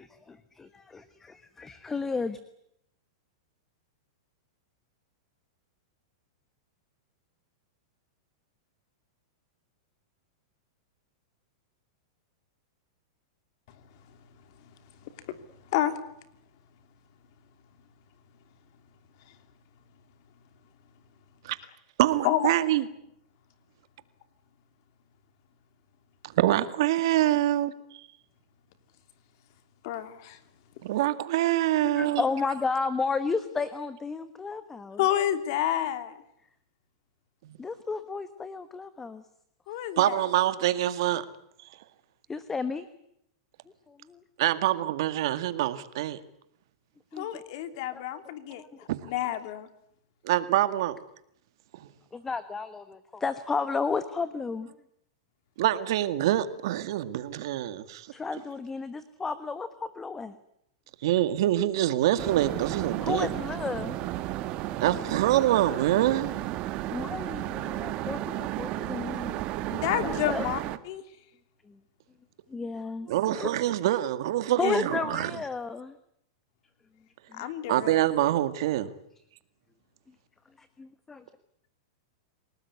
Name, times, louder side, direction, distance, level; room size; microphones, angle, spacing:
voice 1, 0.0-2.4 31.8-35.0 37.6-39.2 42.3-42.8 43.9-44.2 47.1-47.4 47.9-48.0 52.1-54.7 58.1-60.3 63.0-64.0 64.9-65.0 66.9-69.4 70.2-70.5 72.5-73.5 74.6-75.9 77.3-77.5 80.6-81.2, left 4 dB, 10° left, 1.2 m, -33 dB
voice 2, 22.0-22.9 26.4-27.7 30.8-32.2 37.4-37.6 40.0-41.2 44.4-46.2 50.2-51.0 55.6-58.1 61.0-63.3 64.8-66.4 73.1-75.4 77.7-78.9, right 14 dB, 60° right, 2.0 m, -25 dB
voice 3, 29.8-30.4 35.0-36.1 39.7-40.2 47.2-49.7 69.7-71.0 74.6-74.8 77.4-78.0, left 12 dB, 55° left, 2.9 m, -29 dB
sound 1, 62.2-70.8, right 15 dB, 35° right, 1.6 m, -33 dB
28.5 x 18.5 x 9.6 m
supercardioid pair, 140°, 3 cm